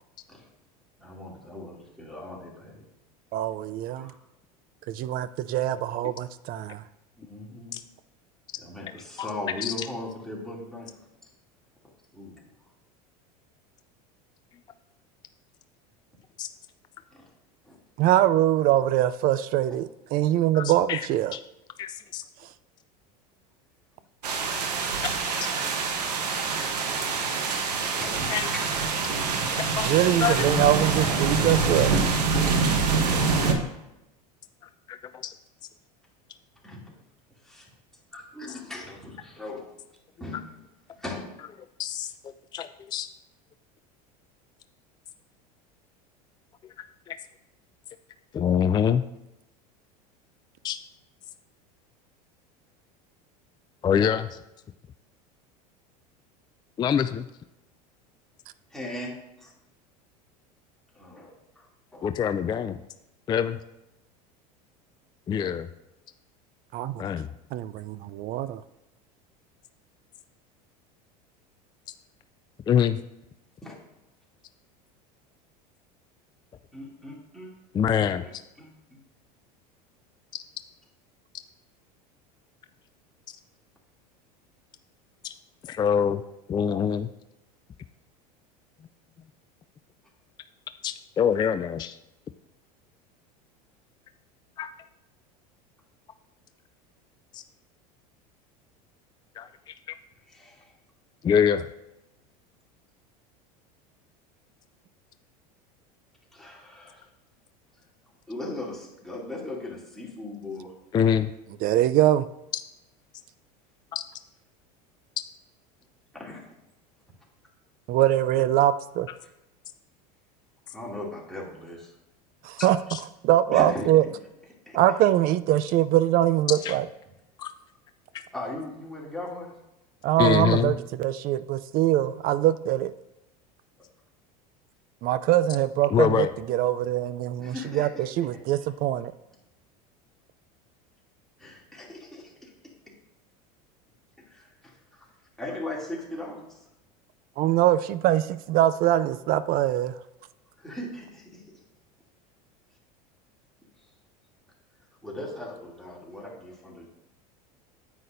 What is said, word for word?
I wanted, I wanted to get all day paid. Oh, yeah? Because you want to jab a whole bunch of time. Mm-hmm. I make the saw real hard with that butter knife. Ooh. How rude over there, frustrated, and you in the barber chair. Really, you can lean over and just do your foot. Mm-hmm. Oh, yeah? No, I'm listening. Hey. What time the game? Seven? Yeah. Oh, Dang. I didn't bring my water. Mm-hmm. Man. So, mm-hmm. Oh, hell no. Yeah, yeah. Let's go, go. Let's go get a seafood boil. Mm-hmm. There you go. What, a Red Lobster? I don't know about that one, Liz. Don't lobster. I can't even eat that shit, but it don't even look like. Oh, you, you went and got one? I don't know, I'm Mm-hmm. allergic to that shit, but still, I looked at it. My cousin had broke her Right, neck right. to get over there, and then when she got there, she was disappointed. Ain't it like sixty dollars? I don't know if she paid sixty dollars for that, just slap her ass. Well, that's how, now, what I get from the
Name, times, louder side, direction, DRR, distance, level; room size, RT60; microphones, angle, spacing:
voice 1, 1.0-2.8 3.9-4.2 7.2-7.8 8.6-10.9 12.1-12.4 17.1-17.3 17.6-17.8 26.9-27.3 28.0-28.6 36.6-36.9 37.4-37.7 38.1-39.7 40.2-40.4 41.0-41.3 58.7-59.5 60.9-61.7 61.9-62.1 73.6-73.8 76.7-77.5 78.2-79.0 100.3-100.7 106.3-107.1 108.3-110.7 116.1-116.5 120.7-121.9 122.6-122.7 123.5-124.1 124.7-124.8 128.3-129.5 137.4-138.1 141.4-142.9 144.3-145.1 145.4-146.6 150.6-151.6 155.0-156.9, left 2 dB, ahead, -5 dB, 2.7 m, -39 dB
voice 2, 3.3-4.1 4.9-6.8 18.0-21.3 29.8-31.9 66.7-67.0 67.5-68.6 111.6-112.3 117.9-119.1 122.4-122.8 123.2-124.0 124.7-126.9 130.0-132.9 135.0-139.1 147.4-149.9, right 13 dB, 45° right, 15 dB, 0.5 m, -23 dB
voice 3, 20.5-21.1 21.3-21.4 21.8-22.2 28.3-28.5 29.8-29.9 30.2-30.4 34.6-35.3 41.8-43.1 47.1-47.2 48.3-49.0 50.6-50.8 53.8-54.4 56.8-57.3 62.0-62.8 63.3-63.6 65.3-65.7 67.0-67.3 72.7-73.0 77.7-78.2 85.2-85.3 85.6-86.2 86.5-87.1 90.8-92.0 94.6-94.7 97.3-97.4 99.4-100.0 101.2-101.7 110.9-111.3 113.9-114.0 122.9-123.0 126.6-126.7 127.4-127.5 128.1-128.2 130.2-130.7 135.9-136.3, left 8 dB, 20° left, 10 dB, 0.3 m, -25 dB
sound 1, 24.2-33.5, right 4 dB, 90° right, 1.1 m, -25 dB
9.4 x 8.4 x 2.6 m, 0.93 s
hypercardioid pair, 90°, 20 cm